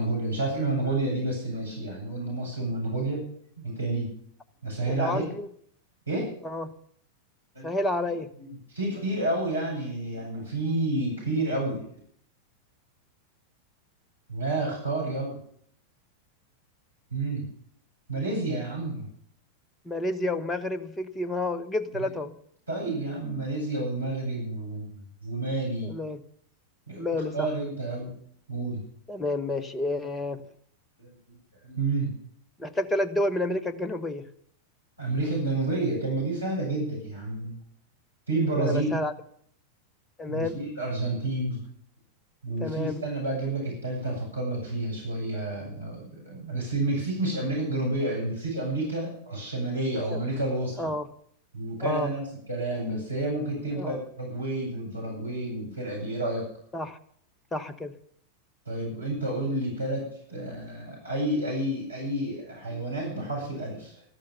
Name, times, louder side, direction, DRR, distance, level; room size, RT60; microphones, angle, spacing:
voice 1, 0.0-3.2 3.6-4.1 4.6-5.2 6.1-6.3 7.5-7.7 8.4-11.8 14.3-15.4 17.1-17.4 18.1-19.1 22.7-25.9 26.9-28.1 28.5-28.8 31.0-32.1 35.0-37.6 38.3-39.0 40.3-41.7 42.4-50.9 51.5-56.4 58.7-63.9, right 2 dB, 85° right, -4 dB, 7.1 m, -30 dB
voice 2, 4.9-5.5 6.4-6.7 7.6-8.3 19.8-22.3 25.8-26.2 27.0-27.5 29.1-30.4 32.6-34.3 38.6-39.1 40.2-40.6 42.6-43.0 50.1-50.2 50.8-51.1 51.8-52.1 53.8-54.0 56.7-57.0 57.5-58.0, left 1 dB, 10° left, 10 dB, 1.1 m, -30 dB
13.0 x 12.0 x 7.0 m, 0.64 s
figure-of-eight pair, 90°, 0 cm